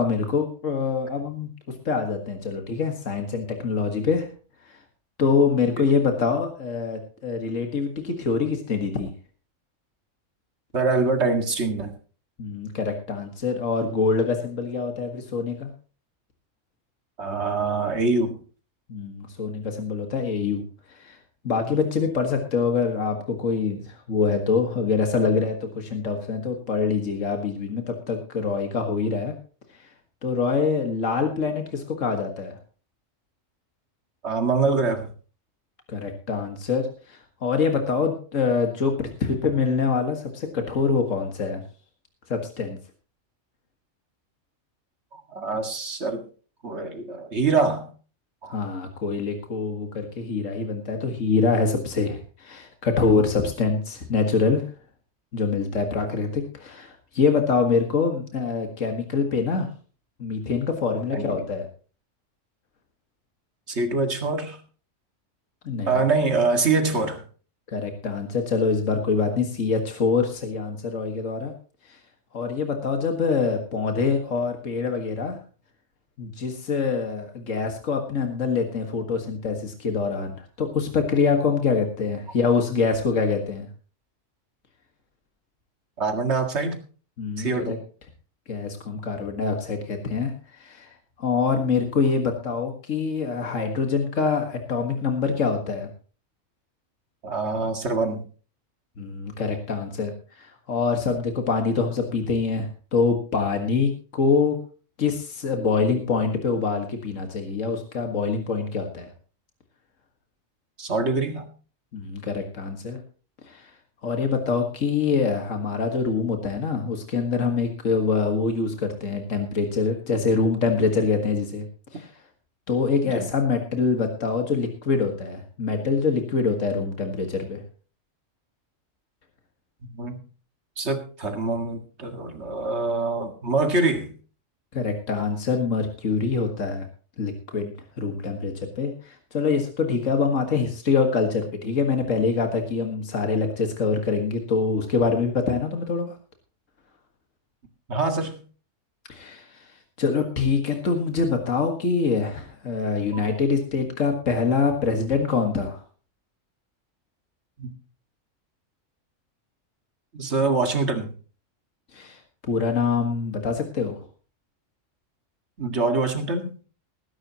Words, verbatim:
और मेरे को अ, अब हम उस पे आ जाते हैं, चलो ठीक है, साइंस एंड टेक्नोलॉजी पे। तो मेरे को ये बताओ, रिलेटिविटी की थ्योरी किसने दी थी? सर एल्बर्ट आइंस्टीन ने। Correct answer. और गोल्ड का सिंबल क्या होता है फिर सोने का? एयू। हम्म, सोने का सिंबल होता है ए यू। बाकी बच्चे भी पढ़ सकते हो, अगर आपको कोई वो है तो, अगर ऐसा लग रहा है तो क्वेश्चन टफ है तो पढ़ लीजिएगा बीच बीच में, तब तक रॉय का हो ही रहा है। तो रॉय, लाल प्लेनेट किसको कहा जाता है? मंगल ग्रह। Correct answer. और ये बताओ, अ, जो पृथ्वी पे मिलने वाला सबसे कठोर वो कौन सा है सब्सटेंस? आ, सर कोयला, हीरा। हाँ, कोयले को वो करके हीरा ही बनता है, तो हीरा है सबसे कठोर सब्सटेंस नेचुरल जो मिलता है प्राकृतिक। ये बताओ मेरे को, केमिकल पे ना, मीथेन का फॉर्मूला क्या होता है? सी टू एच फोर। नहीं। नहीं, C H four. Correct answer. चलो इस बार कोई बात नहीं, सी एच फोर सही आंसर रॉय के द्वारा। और ये बताओ, जब अ, पौधे और पेड़ वगैरह जिस अ, गैस को अपने अंदर लेते हैं फोटोसिंथेसिस के दौरान, तो उस प्रक्रिया को हम क्या कहते हैं, या उस गैस को क्या कहते हैं? Carbon dioxide. सी ओ टू। करेक्ट। गैस को हम कार्बन डाइऑक्साइड कहते हैं। और मेरे को ये बताओ कि हाइड्रोजन का एटॉमिक नंबर क्या होता है? Sir one. Correct answer. और सब देखो, पानी तो हम सब पीते ही हैं, तो पानी को किस बॉइलिंग पॉइंट पे उबाल के पीना चाहिए, या उसका बॉइलिंग पॉइंट क्या होता है? सौ डिग्री। Correct answer. और ये बताओ कि हमारा जो रूम होता है ना, उसके अंदर हम एक वो वो यूज़ करते हैं टेम्परेचर, जैसे रूम टेम्परेचर कहते हैं जिसे। तो एक जी। ऐसा मेटल बताओ जो लिक्विड होता है, मेटल जो लिक्विड होता है रूम टेम्परेचर पे। हम्म, सर थर्मोमीटर वाला, मर्क्यूरी। करेक्ट आंसर, मर्क्यूरी होता है लिक्विड रूम टेम्परेचर पे। चलो ये सब तो ठीक है, अब हम आते हैं हिस्ट्री और कल्चर पे। ठीक है, मैंने पहले ही कहा था कि हम सारे लेक्चर्स कवर करेंगे, तो उसके बारे में भी पता है ना तुम्हें थोड़ा बहुत? हाँ सर। चलो ठीक है, तो मुझे बताओ कि यूनाइटेड स्टेट का पहला प्रेसिडेंट कौन था? Sir Washington. पूरा नाम बता सकते हो? George Washington.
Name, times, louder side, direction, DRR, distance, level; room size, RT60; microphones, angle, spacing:
voice 1, 0.0-1.5 1.9-4.3 4.7-4.8 5.2-9.1 12.4-15.7 18.9-20.6 20.9-21.2 21.4-29.3 30.2-32.6 35.9-41.6 42.3-42.8 48.5-54.7 55.3-59.7 60.2-61.7 65.7-66.0 67.7-71.5 71.9-72.0 72.3-75.4 76.2-83.7 87.2-87.8 88.5-90.3 90.6-90.9 91.2-95.9 99.0-100.1 100.4-104.6 105.0-109.1 111.9-113.0 113.4-113.7 114.0-121.7 121.9-122.1 122.7-127.6 134.7-136.9 137.2-137.7 138.0-146.2 149.1-149.7 150.0-155.8 161.9-162.2 162.5-164.0, left 5 dB, 75° left, 4 dB, 2.1 m, -25 dB
voice 2, 10.7-11.9 17.2-18.3 34.2-35.1 45.3-46.2 46.6-47.9 48.4-48.6 61.1-61.5 63.7-64.6 65.9-67.2 86.0-86.8 87.4-87.8 97.2-98.2 110.8-111.5 123.0-123.3 129.9-130.2 130.8-134.1 147.9-148.4 153.1-153.3 157.6-157.7 160.1-161.1 165.6-166.5, right 3 dB, 55° right, 5 dB, 2.3 m, -24 dB
20.0 x 11.0 x 2.9 m, 0.38 s
omnidirectional pair, 1.3 m